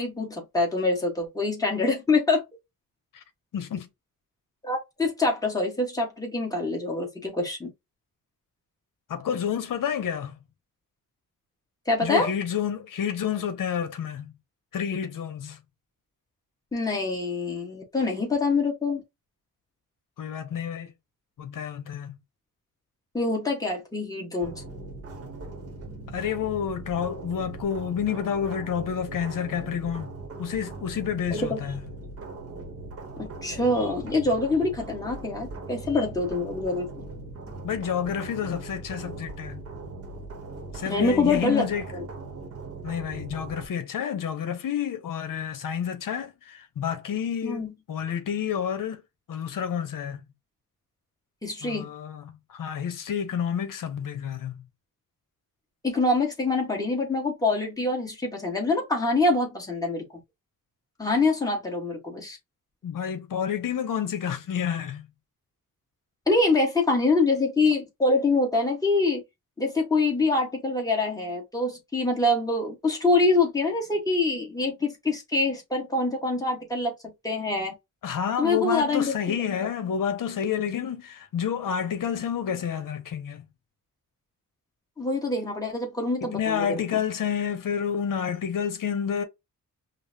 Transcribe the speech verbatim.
नहीं पूछ सकता है तो मेरे से तो वही स्टैंडर्ड है मेरा। Fifth chapter sorry fifth chapter की निकाल ले ज्योग्राफी के क्वेश्चन। आपको जोन्स पता है क्या? क्या पता जो है? हीट जोन हीट जोन्स होते हैं अर्थ में, थ्री हीट जोन्स। नहीं तो नहीं पता मेरे को। कोई बात नहीं भाई, होता है होता है। ये होता क्या थ्री हीट जोन्स? अरे वो ट्रॉ वो आपको वो भी नहीं पता होगा फिर, ट्रॉपिक ऑफ कैंसर कैप्रिकॉर्न उसी उसी पे बेस्ड होता है। अच्छा ये ज्योग्राफी बड़ी खतरनाक है यार, कैसे पढ़ते हो तुम लोग ज्योग्राफी? भाई ज्योग्राफी तो सबसे अच्छा सब्जेक्ट है। सिर्फ मेरे को बहुत यही डर मुझे लगता है। नहीं भाई, ज्योग्राफी अच्छा है, ज्योग्राफी और साइंस अच्छा है। बाकी हम्म पॉलिटी और, और दूसरा कौन सा है? अ, हिस्ट्री। हाँ हिस्ट्री इकोनॉमिक्स सब बेकार है। इकोनॉमिक्स तक मैंने पढ़ी नहीं बट मेरे को पॉलिटी और हिस्ट्री पसंद है। मुझे ना कहानियां बहुत पसंद है, मेरे को कहानियां सुनाते रहो मेरे को बस। भाई पॉलिटी में कौन सी कहानियां हैं? नहीं वैसे कहानी मतलब जैसे कि पॉलिटी में होता है ना कि जैसे कोई भी आर्टिकल वगैरह है तो उसकी मतलब कुछ स्टोरीज होती है ना, जैसे कि ये किस किस केस पर कौन सा कौन सा आर्टिकल लग सकते हैं। हाँ तो मेरे वो को बात ज्यादा तो सही इंटरेस्टिंग लगता है। है, वो बात तो सही है, लेकिन जो आर्टिकल्स हैं वो कैसे याद रखेंगे? वही तो देखना पड़ेगा, जब करूंगी तब इतने बताऊंगी तेरे को। आर्टिकल्स हैं, फिर उन आर्टिकल्स के अंदर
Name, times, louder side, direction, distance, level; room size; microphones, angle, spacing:
voice 1, 0.0-2.4 4.6-7.7 11.9-12.3 16.7-19.0 23.1-24.6 31.3-31.6 33.2-37.1 40.9-41.7 41.9-42.0 47.4-47.7 51.4-51.9 55.8-60.0 61.0-62.4 66.3-69.2 69.6-76.9 77.2-77.7 78.4-79.4 85.0-87.0, left 3 dB, 10° left, 1.2 m, -25 dB
voice 2, 3.5-3.9 9.1-10.4 12.0-14.3 14.7-15.6 20.2-20.9 21.4-22.2 26.1-30.1 30.4-31.9 37.6-39.6 40.7-41.9 42.8-49.0 49.3-50.3 51.6-54.6 62.8-65.1 78.0-83.5 86.2-89.2, left 8 dB, 70° left, 0.8 m, -29 dB
sound 1, 24.4-43.7, right 3 dB, 45° right, 0.9 m, -40 dB
5.4 x 2.1 x 2.7 m
wide cardioid pair, 165°, 34 cm